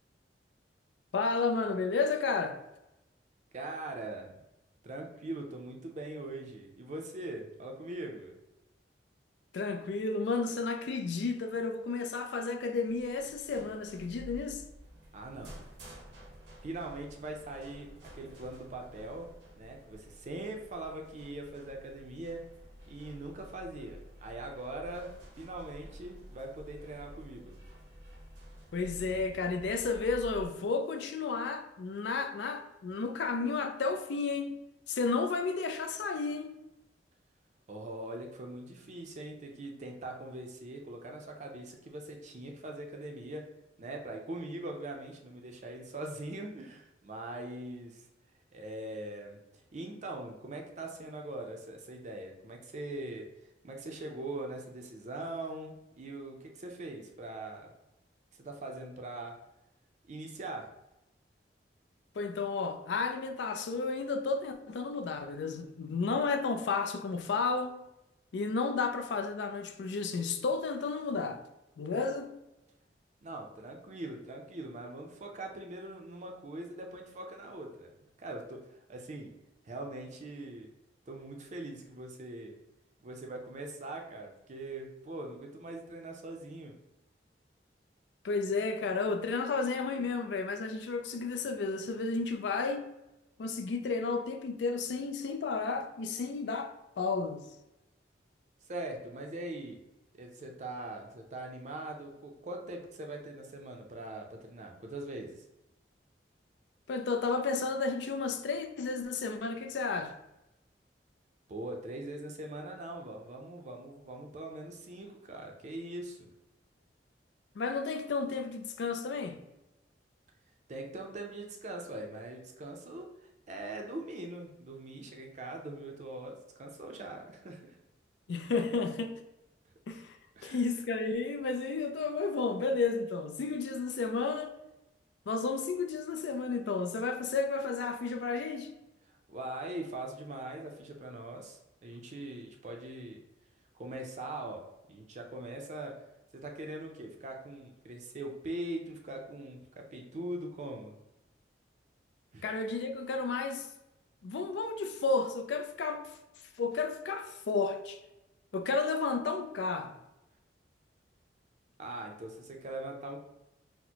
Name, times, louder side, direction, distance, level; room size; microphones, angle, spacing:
voice 1, 1.1-2.6 9.5-14.6 28.7-34.5 34.9-36.5 62.2-67.8 68.3-71.4 71.8-72.3 88.2-92.9 93.4-97.5 106.9-110.1 117.6-119.4 128.3-129.2 129.9-130.2 130.4-134.5 135.3-138.7 152.4-153.7 154.2-156.1 156.6-158.0 158.5-159.9, left 4 dB, 75° left, 0.4 m, -32 dB
voice 2, 3.5-4.4 4.8-8.3 15.1-15.6 16.6-19.3 19.6-22.4 22.9-25.1 25.4-27.6 37.7-43.4 43.8-48.0 48.5-49.4 49.7-53.3 53.6-57.7 58.4-59.3 60.1-60.7 73.2-79.3 79.6-80.7 81.1-82.6 83.0-86.8 98.7-99.8 100.2-105.4 111.5-116.3 120.7-123.1 123.5-127.8 130.4-130.6 139.1-143.2 143.8-144.6 144.9-146.0 146.3-150.9 152.3-152.4 161.8-163.2, right 2 dB, 40° right, 0.5 m, -42 dB
sound 1, 12.9-30.5, equal, 80° right, 0.8 m, -51 dB
4.2 x 2.0 x 2.8 m
head